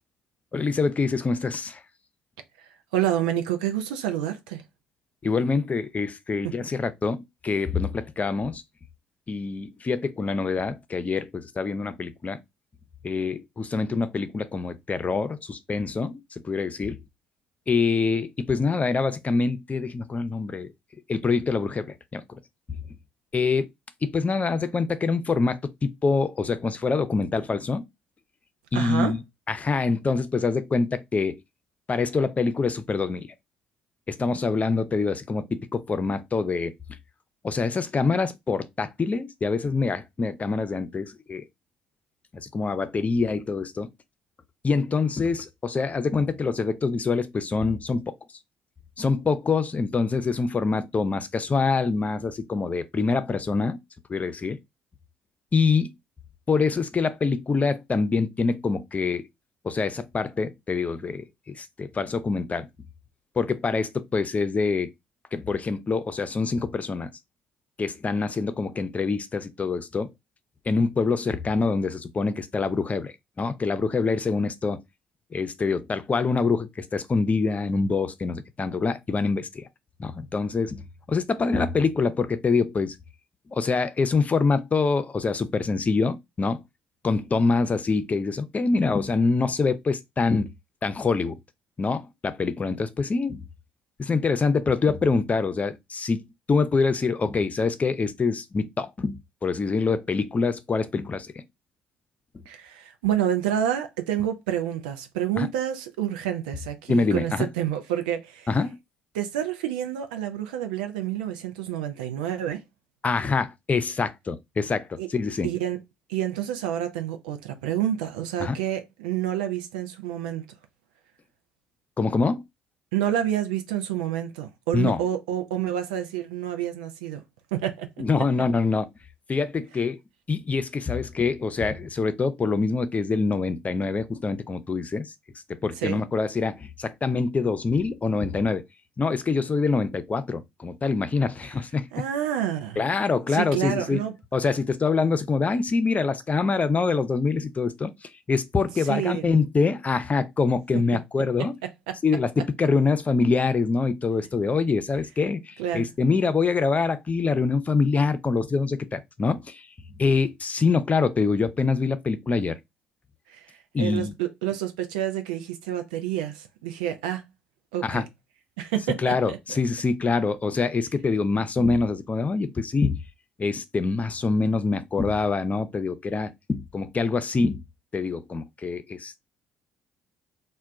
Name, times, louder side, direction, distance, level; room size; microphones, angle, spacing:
voice 1, 0.5-1.8 5.2-7.2 7.4-8.6 9.3-12.4 13.0-17.0 17.7-20.7 21.1-22.4 22.7-22.8 23.3-23.7 24.0-27.8 28.7-29.2 29.5-31.4 31.9-33.3 34.1-36.7 37.4-41.4 42.3-43.9 44.6-48.1 49.0-53.8 54.1-54.6 55.5-55.9 56.5-59.2 59.6-62.7 63.4-64.9 65.3-67.1 67.8-70.1 70.7-74.8 75.3-79.7 80.0-80.8 81.1-83.0 83.5-86.6 87.0-90.5 90.8-91.4 91.8-93.4 94.0-101.4 105.4-105.5 106.9-107.5 108.5-108.8 113.0-115.5 118.4-118.6 122.0-122.4 124.7-125.0 128.0-128.9 129.3-130.0 130.3-135.1 135.6-138.6 139.0-141.9 142.8-144.0 144.3-151.5 152.0-152.3 152.6-162.6 163.7-164.1 167.8-168.0 169.0-173.0 173.4-177.6 177.9-179.2, left 4 dB, 30° left, 0.5 m, -25 dB
voice 2, 2.6-4.6 28.7-29.1 102.5-108.5 109.1-112.6 115.0-115.1 115.4-115.8 116.1-120.5 122.9-127.2 127.5-127.9 135.8-136.0 141.9-142.8 143.3-144.1 148.8-149.4 151.9-152.0 155.6-155.9 163.3-167.2 167.7-168.0 168.6-169.4, right 11 dB, 75° right, 0.4 m, -28 dB
2.2 x 2.1 x 3.7 m
figure-of-eight pair, 50°, 5 cm